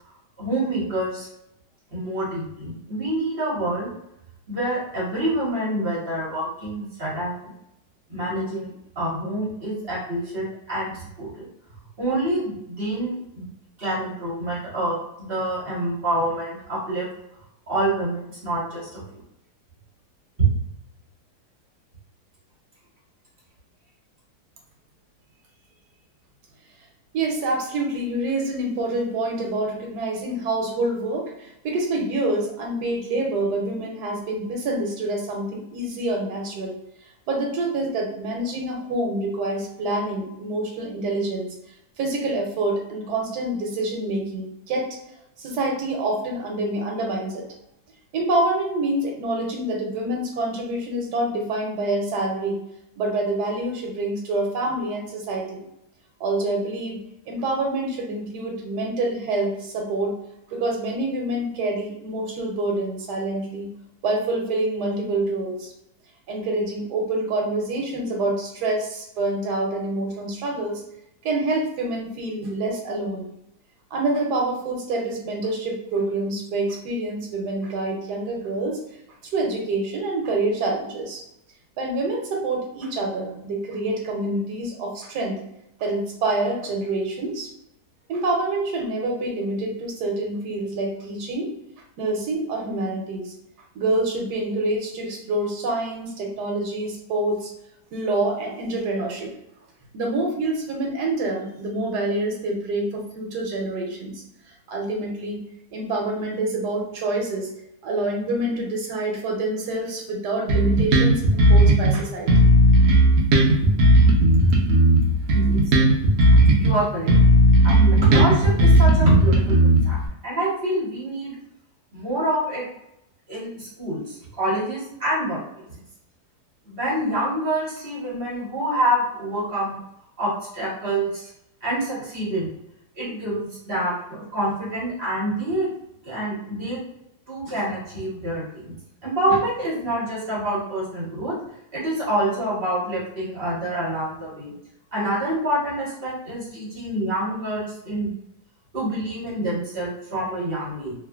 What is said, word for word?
homemakers more deeply. We need a world where every woman, whether working, studying, managing a home, is appreciated and supported. Only then can improvement of the empowerment uplift all women, not just a few. Yes, absolutely. You raised an important point about recognizing household work because for years, unpaid labor by women has been misunderstood as something easy or natural. But the truth is that managing a home requires planning, emotional intelligence, physical effort, and constant decision making, yet, society often undermi- undermines it. Empowerment means acknowledging that a woman's contribution is not defined by her salary, but by the value she brings to her family and society. Also, I believe empowerment should include mental health support because many women carry emotional burdens silently while fulfilling multiple roles. Encouraging open conversations about stress, burnt out, and emotional struggles can help women feel less alone. Another powerful step is mentorship programs where experienced women guide younger girls through education and career challenges. When women support each other, they create communities of strength that inspire generations. Empowerment should never be limited to certain fields like teaching, nursing, or humanities. Girls should be encouraged to explore science, technology, sports, law, and entrepreneurship. The more fields women enter, the more barriers they break for future generations. Ultimately, empowerment is about choices, allowing women to decide for themselves without limitations imposed by society. Yes, you are correct. And mentorship is such a beautiful concept, and I feel we need more of it in schools, colleges, and workplaces. When young girls see women who have overcome obstacles and succeeded, it gives them confidence and they can they too can achieve their dreams. Empowerment is not just about personal growth, it is also about lifting other along the way. Another important aspect is teaching young girls in to believe in themselves from a young age.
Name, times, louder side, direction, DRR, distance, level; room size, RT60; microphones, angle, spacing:
voice 1, 0.4-1.3 1.9-3.9 4.5-7.5 8.1-11.4 12.0-13.5 13.8-17.1 17.7-19.0 20.4-20.5 115.3-115.6 116.2-117.1 117.6-120.0 120.2-121.4 121.9-122.6 123.3-125.6 126.6-129.8 130.2-131.3 131.6-132.5 132.9-135.7 136.0-136.8 137.3-138.8 139.0-141.3 141.7-144.5 144.9-148.1 148.7-150.9, right 1 dB, 40° right, -7 dB, 1.3 m, -26 dB
voice 2, 27.1-36.7 37.3-41.5 42.0-45.0 45.4-47.5 48.1-52.6 53.0-55.7 56.2-57.0 57.3-60.2 60.5-63.7 64.0-65.7 66.3-70.8 71.2-73.3 73.9-78.8 79.3-81.2 81.8-85.4 85.8-87.5 88.1-91.5 92.0-93.3 93.7-97.5 97.9-99.3 99.9-104.2 104.7-105.4 105.7-107.5 107.8-112.5, right 2 dB, 90° right, 0 dB, 1.3 m, -26 dB
Bass guitar, 110.5-111.9 112.3-116.7 117.1-120.1, right 1 dB, 70° right, 1.0 m, -15 dB
2.9 x 2.4 x 2.3 m, 0.80 s
omnidirectional pair, 1.7 m